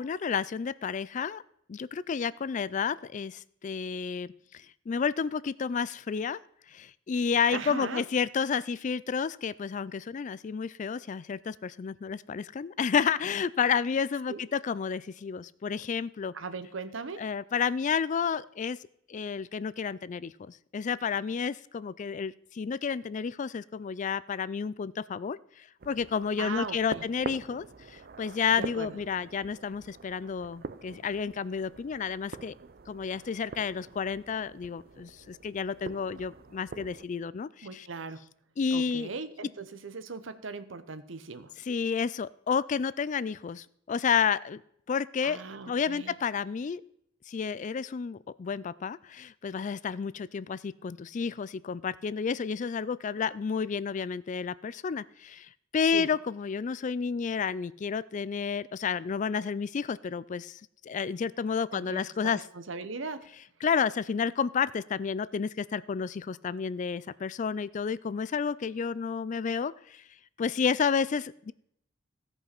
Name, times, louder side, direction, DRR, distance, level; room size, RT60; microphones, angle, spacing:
voice 1, 0.0-1.4 1.7-3.3 3.6-4.3 4.9-6.4 7.1-16.3 17.2-18.8 19.1-20.3 20.7-22.3 22.6-25.4 25.9-27.6 28.2-32.5 32.9-35.1 35.4-37.5 37.8-37.9 38.6-39.1 41.7-43.6 43.9-44.6 44.9-45.4 45.7-46.8 47.3-55.0 55.7-60.4 60.9-62.4 63.6-69.7 70.4-71.5, left 6 dB, 40° left, 18 dB, 0.3 m, -30 dB
voice 2, 7.5-8.0 14.3-14.4 16.3-17.3 26.4-27.0 28.5-29.0 37.6-38.3 38.7-41.5 45.2-46.1 55.9-56.1 61.7-63.3, right 4 dB, 75° right, 12 dB, 0.9 m, -39 dB
sound 1, 25.8-37.1, right 4 dB, 50° right, 0.6 m, -45 dB
15.5 x 5.6 x 5.9 m, 0.71 s
head